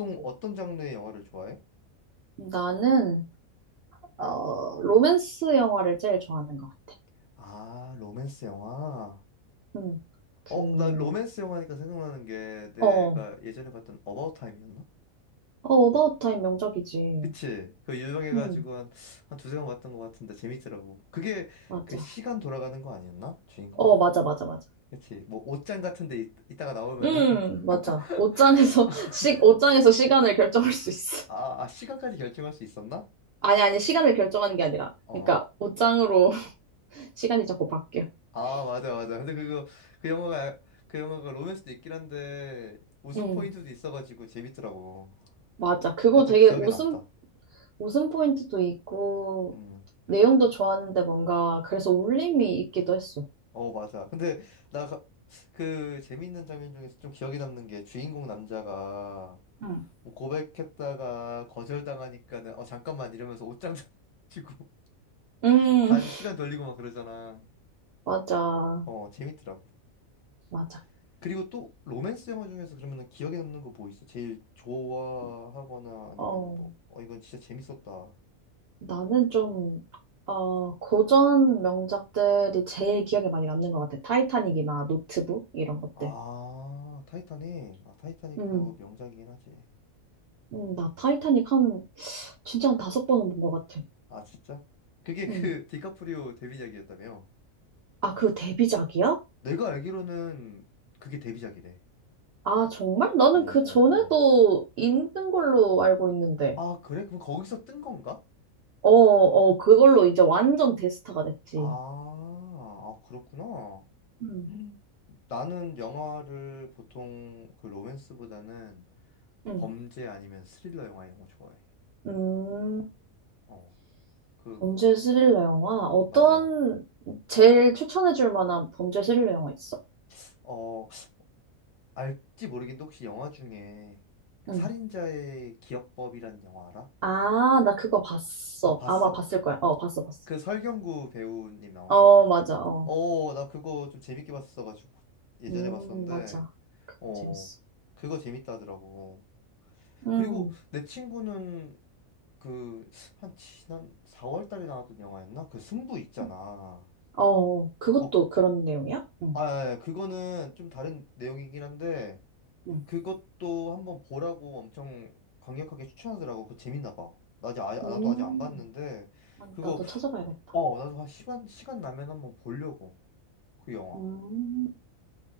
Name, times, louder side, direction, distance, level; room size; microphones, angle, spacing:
voice 1, 0.0-1.6 7.4-9.2 10.5-14.8 17.2-24.0 25.0-27.3 27.7-29.4 31.3-33.1 35.1-35.3 38.3-42.8 43.0-45.1 46.5-47.0 49.5-49.8 53.5-55.0 55.3-59.4 60.2-63.9 64.3-64.6 65.9-67.5 68.9-69.6 71.2-78.1 86.0-89.6 94.1-94.6 95.0-97.2 99.4-100.6 101.0-101.8 103.3-104.1 106.6-108.2 111.6-113.8 114.5-114.8 115.3-118.8 119.6-121.5 123.5-123.7 124.4-124.6 126.1-126.4 130.1-131.1 132.0-134.0 134.5-136.9 138.6-139.1 140.3-142.0 142.9-144.9 145.4-146.4 147.0-147.5 148.0-149.2 150.1-151.8 152.4-156.9 158.0-158.1 159.3-162.2 162.9-165.1 165.4-167.1 167.4-170.0 170.5-172.9 173.7-174.1, left 5 dB, 65° left, 0.8 m, -36 dB
voice 2, 2.4-3.2 4.2-6.7 9.7-10.0 10.6-11.1 12.8-13.2 15.6-17.3 18.3-18.6 21.7-22.0 23.8-24.6 27.0-31.2 33.4-34.9 35.3-36.5 36.9-38.1 43.1-43.4 45.6-47.0 47.8-49.5 50.1-53.1 59.6-59.8 65.4-66.2 68.1-68.9 70.5-70.8 76.2-76.7 78.9-79.8 80.3-86.1 88.4-88.7 90.5-93.8 95.3-95.5 98.0-99.2 102.4-106.6 108.8-111.8 114.2-114.5 119.4-119.6 122.0-122.9 124.6-126.8 127.1-129.8 134.5-134.7 137.0-140.1 141.9-142.9 145.5-146.4 147.2-147.4 150.0-150.5 157.2-159.4 162.7-162.8 167.8-168.6 169.4-169.7 170.1-170.3 173.9-174.7, right 5 dB, 65° right, 0.6 m, -23 dB
2.3 x 2.1 x 3.6 m
omnidirectional pair, 1.4 m